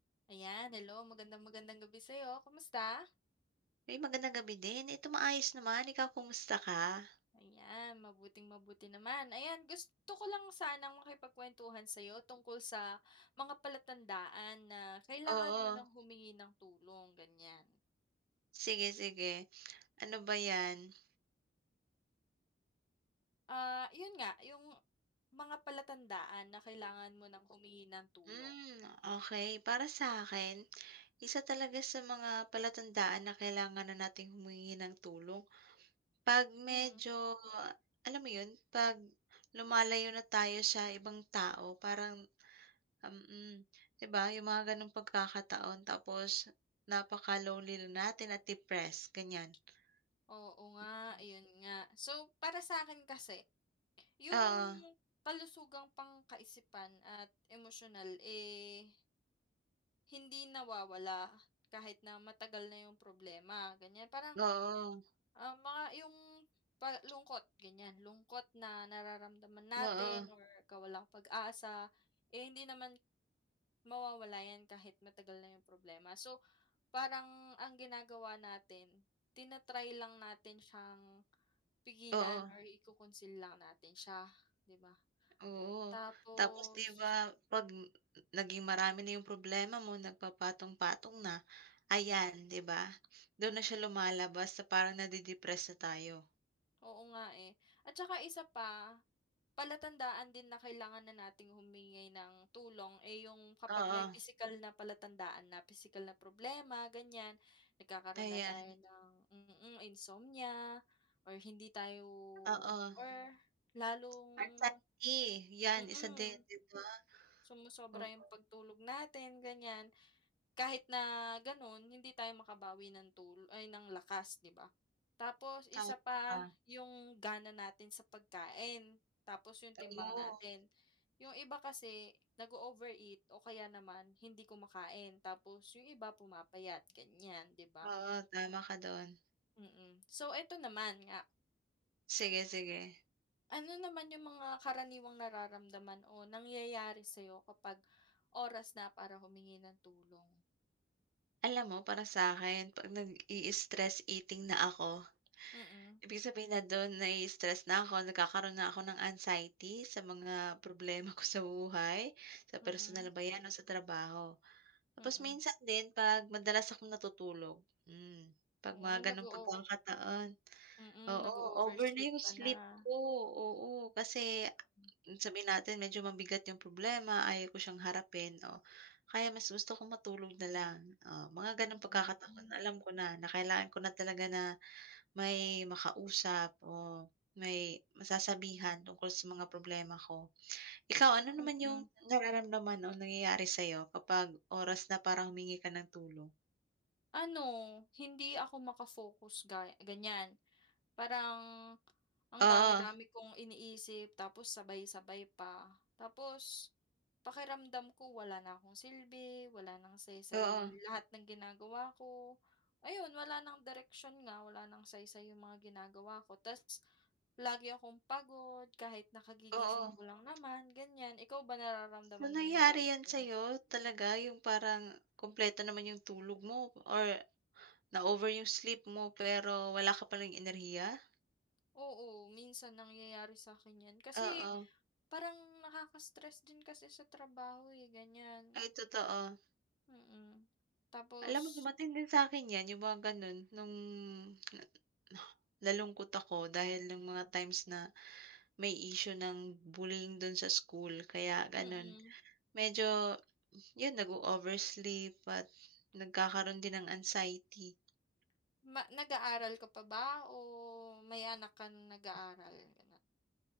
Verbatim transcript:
Ayan, hello, magandang magandang gabi sa'yo, kamusta? Ay, magandang gabi din. Ito maayos naman, ikaw kumusta ka? Ayan, mabuting mabuti naman. Ayan, gusto ko lang sanang makipagkuwentuhan sa'yo tungkol sa mga palatandaan na kailangan mo Oo, ng humingi ng tulong, ganyan. sige, sige. Ano ba 'yan? Ah, yun nga, yung mga palatandaan na kailangan mo ng humingi ng tulong. Hmm, okey. Para sa'kin, isa talaga sa mga palatandaan na kailangan na nating humingi ng tulong 'pag Mm, medyo, alam mo 'yun, 'pag lumalayo na tayo sa ibang tao parang, um, mm, 'di ba, yung mga gano'ng pagkakataon tapos napaka-lonely na natin at depressed, ganiyan. oo nga, ayun nga. So, para sa akin kasi, yung Oo, kalusugang pangkaisipan at emosyonal, eh hindi nawawala kahit na matagal na yung problema, ganyan. Parang, oo, ah, mga yung pa lungkot, ganyan, lungkot na nararamdaman natin oo, or kawalang pag-asa, eh, hindi naman mawawala yan kahit matagal na yung problema. So, parang ang ginagawa natin, tina-try lang natin siyang pigilan oo. or iko-conceal lang natin siya, 'di ba? Oo, tapos 'di Tapos ba 'pag naging marami na yung problema mo, nagpapatong-patong na, ayan 'di ba, dun na siya lumalabas sa parang nade-depress na tayo. oo nga, eh. At saka isa pa, palatandaan din na kailangan na nating humingi ng tulong, eh, yung kapag may Oo, pisikal na palatandaan na, pisikal na problema, ganyan. Nagkakaroon na tayo ayan, ng mm, insomnia or hindi tayo oo. or lalong Anxiety, yan isa din mm, 'di ba? sumosobra yung Oo, pagtulog natin, ganyan. Kahit na gano'n, hindi tayo makabawi ng tul ay ng lakas, 'di ba? Tapos isa pa, tama. yung gana natin sa pagkain, tapos yung timbang Oo, natin. Yung iba kasi nag-o-overeat o kaya naman hindi kumakain, tapos yung iba pumapayat, ganyan, 'di ba? oo, tama ka dun. Mm. So eto naman nga, Sige, sige. ano naman yung mga karaniwang nararamdaman o nangyayari sa'yo kapag oras na para humingi ng tulong? Alam mo para sa'kin 'pag nag-i-stress eating na ako, Mm. ibig sabihin na dun nai-stress na ako, nagkakaroon na ako ng anxiety sa mga problema ko sa buhay, sa personal Mm. ba 'yan o sa trabaho. Tapos Mm. minsan din 'pag madalas akong natutulog, hmm, 'pag mga Oh, gano'ng nag-o pagkakataon, mm, oo, over na nag-o-oversleep yung ka na. sleep ko, oo. Kasi sabihin natin medyo mabigat yung problema, ayaw ko siyang harapin, o kaya mas gusto kong matulog na lang, oh, mga gano'ng pagkakataon Hmm, alam ko na, na kailangan ko na talaga na may makausap o may masasabihan tungkol sa mga problema ko. Ikaw, ano naman yung mm. nararamdaman o nangyayari sa'yo kapag oras na para humingi ka ng tulong? Ano, hindi ako maka-focus ga ganyan. Parang ang Oo, dami-dami kong iniisip tapos sabay-sabay pa. Tapos pakiramdam ko wala na akong silbi, wala ng saysay oo, yung lahat ng ginagawa ko. Ayun, wala ng direksyon nga, wala ng saysay yung mga ginagawa ko. Tas lagi akong pagod kahit nakagigising oo. ko lang naman, ganyan. Ikaw ba So, nararamdaman mo yung nangyayari yan ganito? sa'yo talaga yung parang kumpleto naman yung tulog mo or na-over yung sleep mo pero wala ka palang enerhiya? Oo, minsan nangyayari sa'kin 'yan. Kasi Oo, parang nakaka-stress din kasi sa trabaho, eh, ganyan. ay totoo. Mm. Alam mo Tapos dumating din sa'kin yan yung mga gano'n nung na nalungkot ako dahil nung mga times na may issue ng bullying dun sa school kaya gano'n. mm, Medyo yun nag-o-oversleep at nagkakaroon din ng anxiety. ma nag-aaral ka pa ba o may anak ka na nag-aaral, gano'n?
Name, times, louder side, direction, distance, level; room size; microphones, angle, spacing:
voice 1, 0.3-3.1 7.4-17.7 23.5-24.8 25.3-28.5 36.7-37.0 50.3-53.4 54.0-54.9 55.3-59.0 60.1-61.5 61.7-64.4 65.3-66.4 66.8-71.9 72.3-73.0 73.8-76.6 76.9-79.0 79.4-81.2 81.9-85.0 85.9-87.0 96.8-99.0 99.6-110.8 111.3-112.7 113.0-113.4 113.7-114.7 115.8-116.4 117.4-120.2 120.6-124.7 125.2-129.0 129.3-130.7 131.2-132.1 132.4-137.9 139.6-141.2 142.4-142.5 143.5-150.4 155.5-156.0 162.6-163.1 165.0-165.4 168.7-169.6 170.8-171.8 172.2-172.8 174.8-174.9 181.9-182.5 191.4-191.9 197.1-200.7 201.0-201.8 202.3-206.7 207.2-212.4 212.8-217.0 217.4-222.6 231.7-234.5 235.1-238.6 239.9-240.5 240.9-241.6 251.6-252.1 258.6-263.0, left 3 dB, 25° left, 0.3 m, -48 dB
voice 2, 3.9-7.1 15.3-15.8 18.5-20.9 28.3-35.8 36.3-37.7 38.0-42.7 43.0-46.5 46.9-49.5 54.3-54.8 64.4-65.0 69.8-70.3 82.1-82.5 85.4-86.0 86.4-87.9 88.3-96.2 103.7-104.2 108.2-108.6 112.4-113.0 114.4-114.7 115.0-117.3 117.9-118.0 125.8-125.9 126.3-126.5 129.8-130.4 137.8-139.2 142.1-143.0 151.4-155.1 155.4-164.6 165.0-168.3 168.6-172.6 172.9-174.5 175.1-187.1 187.4-196.3 202.4-202.9 210.3-210.7 219.5-220.0 222.2-227.2 227.6-231.0 234.1-234.6 238.5-239.4 241.2-244.7 245.1-245.3 245.6-252.2 252.5-253.2 253.5-257.7, right 6 dB, 55° right, 0.3 m, -39 dB
2.6 x 2.3 x 3.5 m
head